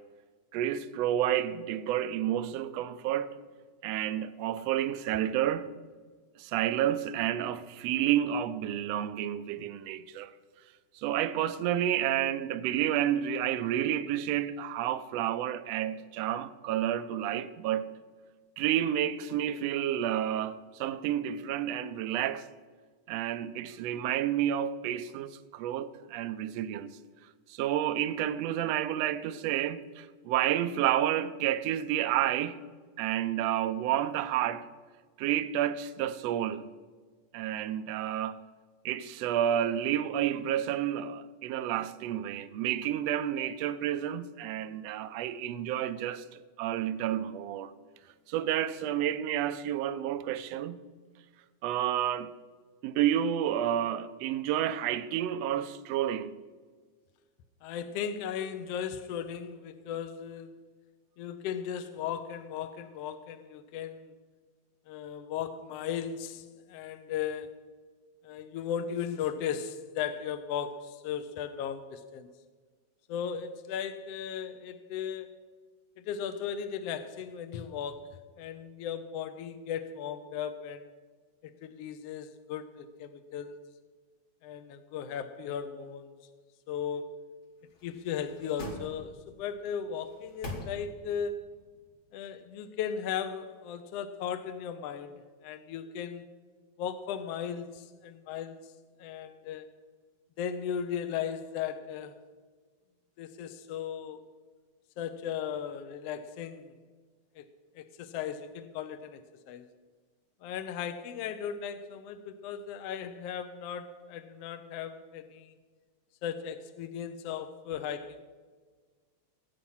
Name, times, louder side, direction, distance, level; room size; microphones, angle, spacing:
voice 1, 0.5-3.4 3.8-5.7 6.4-10.3 10.9-17.9 18.6-22.5 23.1-26.9 27.5-32.6 33.0-34.7 35.2-36.7 37.3-38.4 38.8-47.7 48.3-50.8 51.6-52.3 52.8-56.3, right 11 dB, 75° right, 1.7 m, -30 dB
voice 2, 57.6-60.5 61.2-64.1 64.9-67.5 68.2-72.3 73.1-75.3 76.0-80.9 81.4-83.6 84.4-86.1 86.7-87.1 87.8-91.4 92.1-95.1 95.4-96.2 96.8-98.6 99.0-99.7 100.4-102.1 103.2-104.2 105.0-106.7 107.4-107.5 107.8-109.2 109.5-109.7 110.4-115.5 116.2-118.2, left 8 dB, 75° left, 1.5 m, -36 dB
sound 1, 87.7-89.4 89.9-91.2 91.6-91.7, left 1 dB, 35° left, 1.2 m, -43 dB
17.5 x 8.4 x 5.6 m
omnidirectional pair, 3.3 m